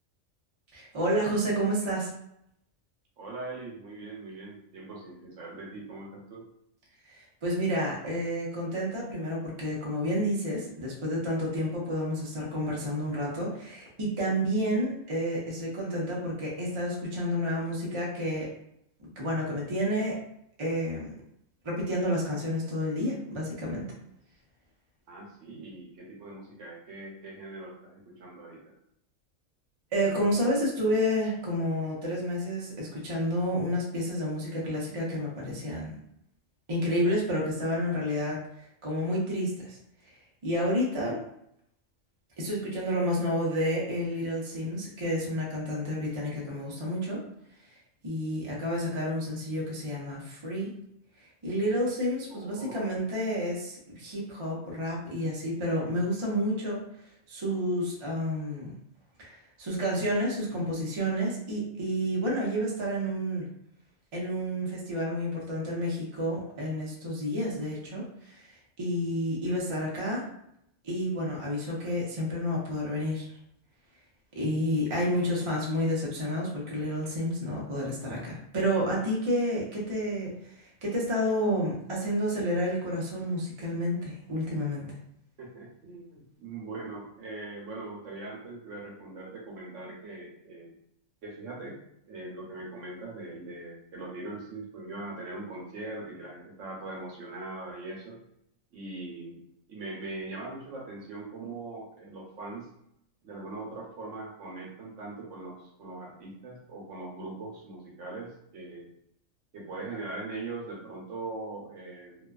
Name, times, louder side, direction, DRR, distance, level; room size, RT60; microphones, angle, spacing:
voice 1, 0.7-2.1 7.1-18.5 19.0-20.2 20.6-21.1 21.6-23.9 29.9-36.0 36.7-38.4 38.8-39.8 40.4-41.2 42.4-47.2 48.0-50.7 51.4-56.8 57.3-58.7 59.2-63.5 64.1-68.4 68.8-70.2 70.8-73.3 74.3-84.9, equal, 35° right, -3 dB, 0.5 m, -30 dB
voice 2, 3.2-6.5 25.1-28.7 52.3-52.9 85.4-90.7 91.2-91.8 92.1-98.2 98.7-99.4 99.7-102.7 103.2-108.9 109.5-112.3, right 2 dB, 75° right, -2 dB, 1.0 m, -41 dB
2.7 x 2.3 x 2.3 m, 0.75 s
omnidirectional pair, 1.3 m